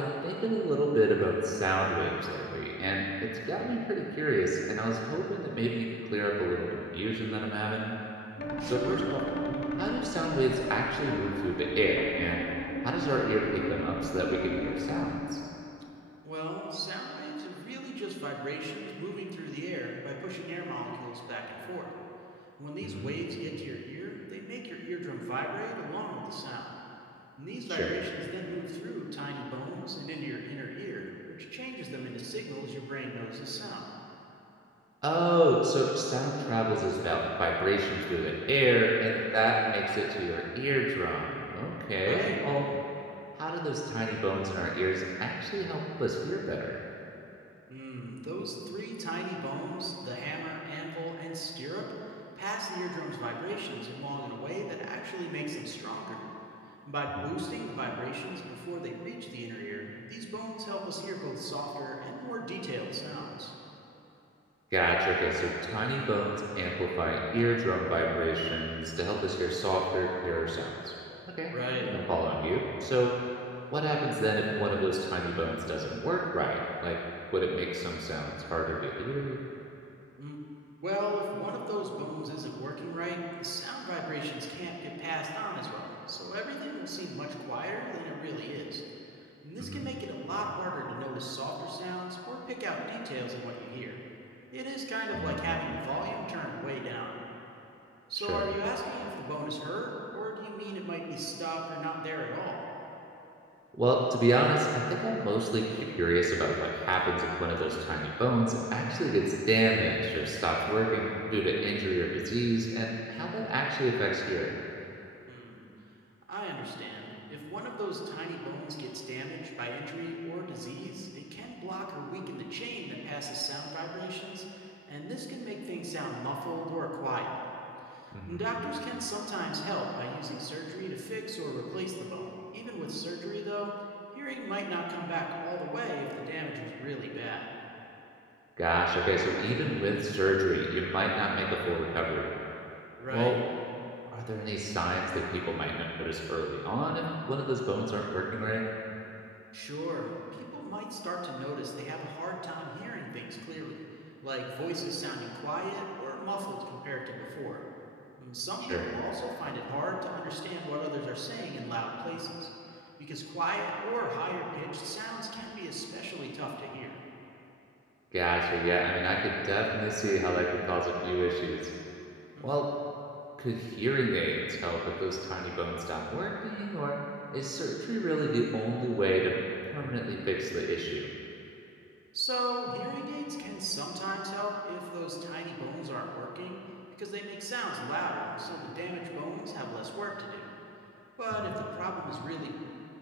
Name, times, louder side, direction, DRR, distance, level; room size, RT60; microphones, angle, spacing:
voice 1, 0.0-8.0 8.6-9.2 9.7-12.4 12.8-15.4 22.8-23.1 27.7-27.9 35.0-42.6 43.3-46.8 64.7-70.9 71.3-73.2 73.7-77.0 77.3-79.4 89.6-89.9 95.1-95.7 98.2-98.4 103.8-114.5 128.1-128.4 138.6-142.3 143.1-143.4 144.1-148.7 158.7-158.8 168.1-171.7 172.4-172.7 173.4-177.0 177.3-181.1 191.4-191.5, right 1 dB, 25° right, -1 dB, 0.6 m, -30 dB
sound 1, 8.4-15.2, equal, 60° left, 0.8 m, -35 dB
voice 2, 8.6-9.1 16.2-21.9 22.6-26.7 27.4-33.9 42.0-42.4 47.7-56.2 56.9-63.5 71.5-72.0 80.2-80.4 80.8-88.8 89.4-94.0 94.5-97.1 98.1-102.6 115.3-115.7 116.3-127.4 127.8-133.8 134.1-137.5 143.0-143.4 149.5-153.8 154.2-157.6 158.2-167.0 172.4-172.6 182.1-186.6 187.0-190.5 191.2-192.5, right 1 dB, 60° right, 2 dB, 1.0 m, -37 dB
13.5 x 4.8 x 4.6 m, 3.0 s
head